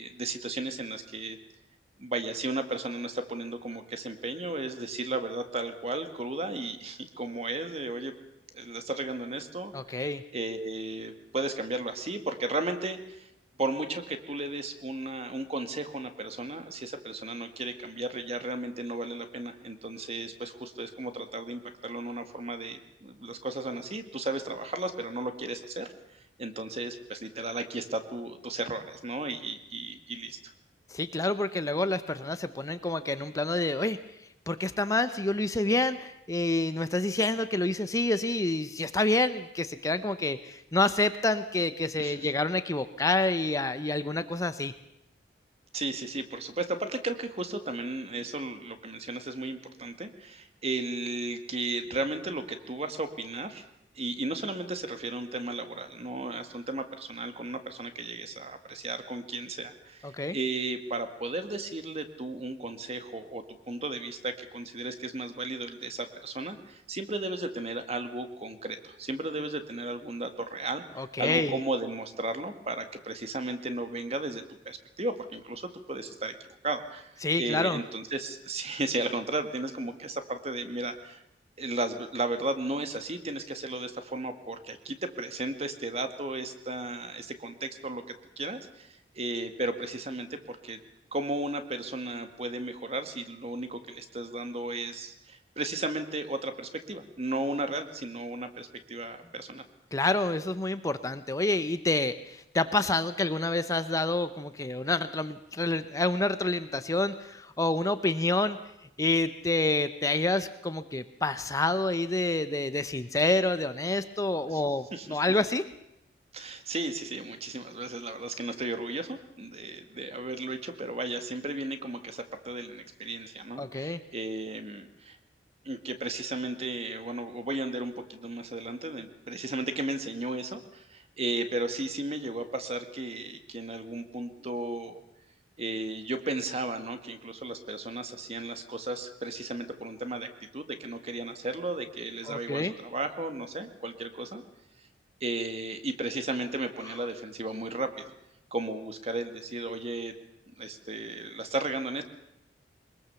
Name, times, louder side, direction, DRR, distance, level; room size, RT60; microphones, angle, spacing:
voice 1, 0.0-1.4 2.0-8.1 8.5-13.3 13.6-30.5 42.0-42.3 45.7-53.7 54.0-76.3 76.6-81.2 81.6-88.0 88.4-90.8 91.1-99.6 114.5-114.6 114.9-115.2 116.3-125.2 125.7-135.0 135.6-144.4 145.2-148.1 148.5-150.1 150.6-152.0, right 2 dB, 35° right, 9 dB, 1.9 m, -35 dB
voice 2, 9.7-10.2 30.9-34.0 34.5-44.7 60.0-60.4 71.0-71.5 77.2-77.8 99.9-108.6 109.0-115.6 123.6-124.0 142.3-142.7, left 2 dB, 20° left, 12 dB, 0.7 m, -28 dB
22.5 x 21.0 x 7.1 m, 0.84 s
head